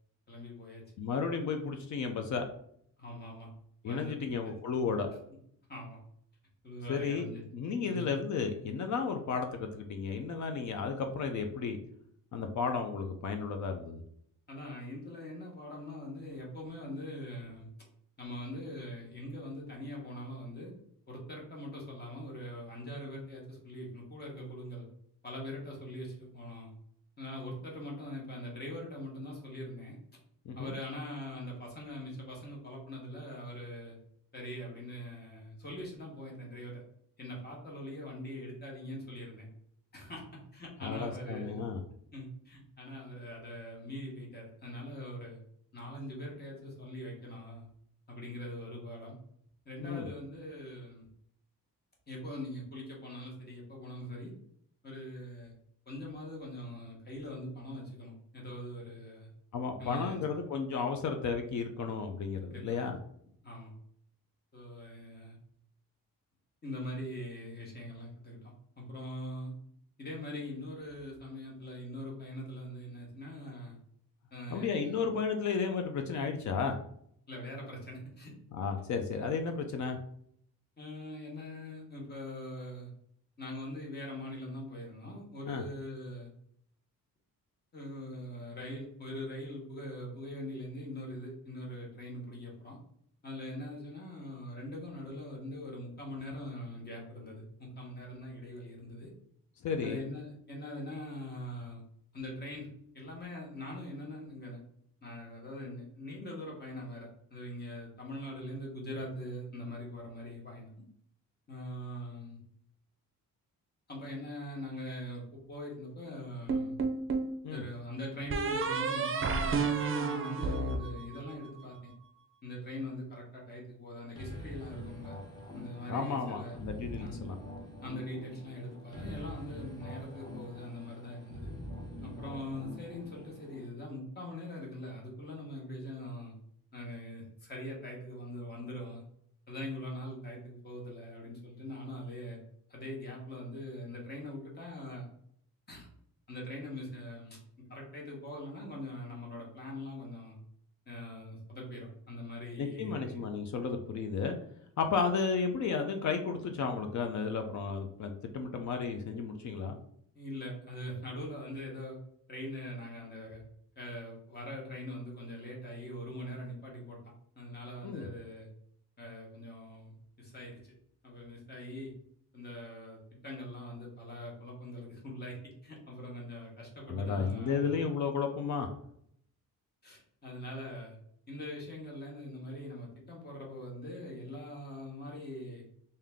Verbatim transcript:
கிளம்பி போயாச்சு. மறுபடியும் போய் புடிச்சுட்டீங்க பஸ்ஸ. ஆமா, ஆமா. இணஞ்சிட்டீங்க உங்க குழுவோட. ஆமா. புதுசாவே சரி, இணஞ்சு நீங்க இதுலருந்து என்னதான் ஒரு பாடத்த கத்துக்கிட்டீங்க? என்னதான் நீங்க அதுக்கப்புறம் இத எப்படி அந்த பாடம் உங்களுக்கு பயனுள்ளதா இருந்தது? அதான் இதுல என்ன பாடம்னா வந்து, எப்பவுமே வந்து நம்ம வந்து எங்க வந்து தனியா போனாலும் வந்து, ஒருத்தர்ட்ட மட்டும் சொல்லாம ஒரு அஞ்சாறு பேர்ட்டயாச்சும் சொல்லி வைக்கணும். கூட இருக்க குழுங்கள் பல பேர்ட்ட சொல்லி வச்சுட்டு போணும். நான் ஒருத்தர்ட்ட மட்டும் இப்ப அந்த டிரைவர்ட்ட மட்டும் தான் சொல்லியிருந்தேன். ம்ஹ்ம். அவரு ஆனா அந்த பசங்க மிச்ச பசங்க கொழப்புனதுல அவரு சரி அப்படின்னு சொல்லி வச்சுட்டு தான் போயிருந்தேன் டிரைவர்ட்ட. என்ன பார்த்தாலொழிய வண்டிய எடுக்காதீங்கன்னு சொல்லியிருந்தேன். ஆனா அட அவரு சாமி! ஆ. ஆனா அவரு அத மீறி போயிட்டாரு. அதனால ஒரு நாலஞ்சு பேர்ட்டயாச்சும் சொல்லி வைக்கணும். அப்படிங்கிறது ஒரு பாடம். ரெண்டாவது ம். வந்து எப்போ நீங்க குளிக்க போனாலும் சரி, எப்ப போனாலும் சரி, ஒரு கொஞ்சமாவது கொஞ்சம் கையில வந்து பணம் வச்சுக்கணும். ஏதாவது ஒரு ஆமா. எமர்ஜென்சி பணங்கிறது கொஞ்சம் அவசர தேவைக்கு இருக்கணும் அப்படிங்கிறது இல்லையா? இருக்கணும். ஆமா. ஸோ இந்த மாரி விஷயங்கள்லாம் கத்துக்கிட்டோம். அப்புறம் இதே மாரி இன்னொரு சமயத்துல, இன்னொரு பயணத்துல வந்து என்னாச்சுன்னா, அ அப்படியா? இன்னொரு பயணத்துல இதே மாரி பிரச்சனை ஆயிடுச்சா? இல்ல வேற பிரச்சனை. ஆ சரி, சரி. அது என்ன பிரச்சனை? அ என்ன இப்ப நாங்க வந்து வேற மாநிலம் தான் போயிருந்தோம். ஒரு ஆ. அ ரயில் ஒரு ரயில் புக புகைவண்டியிலேருந்து இன்னொரு இது, இன்னொரு ட்ரெயின் பிடிக்க போறோம். அதில என்ன ஆச்சுன்னா, ரெண்டுக்கும் நடுவுல வந்து ஒரு முக்கால் மணி நேரம் கேப் இருந்தது. முக்கால் மணி நேரம் தான் இடைவெளி இருந்தது. சரி. அது என்ன என்னாதுன்னா, அந்த ட்ரெயின் எல்லாமே நானும் என்னென்னங்க நான் அதாவது நீ நீண்ட தூர பயணம் வேற. அது இங்க தமிழ்நாடுலேருந்து குஜராத்து இந்த மாரி போற மாரி பயணம். ஆ அப்ப என்ன நாங்க போ போயிருந்தப்ப ம். ஒரு அந்த ட்ரெயினுக்கும் இந்த ட்ரெயினுக்கும் முக்கால் மணி நேரம் கேப். நான் வந்து அந்த இதெல்லாம் எடுத்து பார்த்தேன். இந்த ட்ரெயின் வந்து கரெக்ட்டா டயத்துக்கு போகுதா? அந்த ஹிஸ்டரிலாம் இருக்கும்ல. அந்த மாரி ஆமா, ஆமா. சில அந்த அ டீட்டெயில்ஸ் எல்லாம். அந்த டீட்டெயில்ஸ்லாம் எடுத்து பார்த்தேன். எல்லாம் வந்து நேரத்துக்கு போகுது. அந்த மாரி தான் இருந்தது. அப்புறம் சரின்னு சொல்லிட்டு, சரி இதுதான் முக்கால் மணி நேரம் இருக்குல்ல. அதுக்குள்ள நம்ம எப்படியாச்சும் அ சரியா டயத்துக்கு வந்து வந்துரும். அதான் இவ்வளோ நாள் டயத்துக்கு போகுதுல்ல அப்படின்னு சொல்லிட்டு நானும் அதே அதே கேப்ல வந்து இந்த ட்ரெயின விட்டுட்டா அந்த ட்ரெயின மிஸ் கரெக்ட் டயத்துக்கு போகலன்னா, கொஞ்சம் நம்மளோட பிளான்லாம் கொஞ்சம் அ சொதப்பிரும். அந்த மாரி நிச்சயமா, நிச்சயமா. நீங்க சொல்றது புரியுது. அப்ப அது எப்படி அதுவும் கை குடுத்துச்சா உங்களுக்கு? அந்த இதுல அப்புறம் திட்டமிட்ட மாரி செஞ்சு முடிச்சீங்களா? இல்ல. அது நடுவுல வந்து ஏதோ ட்ரெயினு நாங்க அந்த அ வர ட்ரெயின் வந்து கொஞ்சம் லேட் ஆகி ஒரு மணி நேரம் நிப்பாட்டி போட்டான். அதனால வந்து ம். அது கொஞ்சம் மிஸ் ஆயிருச்சு. அப்ப மிஸ் ஆயி இந்த திட்டங்கள்லாம் வந்து பல குழப்பங்களுக்கு உள்ளாகி அப்புறம் கொஞ்சம் கஷ்டப்பட்டு அடடா! தான் இந்த இதுலயும் இவ்ளோ குழப்பமா? அதனால இந்த விஷயங்கள்லேருந்து இந்த மாரி நம்ம திட்டம் போடுறப்போ வந்து எல்லா மாரி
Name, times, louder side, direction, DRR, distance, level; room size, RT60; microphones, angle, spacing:
voice 1, 0.3-0.8 3.0-3.5 3.8-4.5 5.7-6.0 6.6-7.4 7.8-8.1 14.5-17.7 18.2-20.7 21.1-24.8 25.2-26.7 27.2-30.0 30.6-34.0 34.3-36.8 37.2-39.5 39.9-40.2 40.5-41.7 42.1-45.4 45.7-47.7 48.1-49.1 49.6-51.1 52.1-54.3 54.8-55.5 55.9-59.3 59.8-60.2 62.5-62.9 63.4-63.7 64.5-65.4 66.6-69.5 70.0-73.8 74.3-75.1 77.3-78.3 80.8-82.9 83.4-86.3 87.7-92.8 93.2-99.1 99.8-101.8 102.1-102.7 102.9-104.6 105.0-110.7 111.5-112.4 113.9-116.7 117.5-121.9 122.4-125.2 125.5-126.6 127.0-127.2 127.8-131.5 132.0-136.3 136.7-139.0 139.5-142.4 142.7-145.1 145.7-145.9 146.3-147.4 147.7-150.4 150.9-153.2 160.1-162.0 162.3-163.4 163.8-168.5 169.0-170.7 171.0-171.9 172.3-177.8 179.8-181.0 181.3-185.6, left 1 dB, 30° left, -2 dB, 1.2 m, -42 dB
voice 2, 1.0-2.5 3.8-5.1 6.9-11.8 12.3-14.0 30.5-30.7 40.8-41.8 49.8-50.1 59.5-63.0 74.5-76.8 78.5-80.0 85.5-85.6 99.6-100.0 117.4-117.6 125.9-127.4 152.6-154.4 154.8-159.7 167.8-168.1 176.9-178.7, left 5 dB, 55° left, 5 dB, 0.5 m, -33 dB
sound 1, 116.5-117.3 118.3-121.6, right 4 dB, 40° right, 0.5 m, -31 dB
sound 2, 124.1-133.7, left 1 dB, 10° left, 0.8 m, -45 dB
3.7 x 2.7 x 3.4 m, 0.67 s
wide cardioid pair, 155°, 35 cm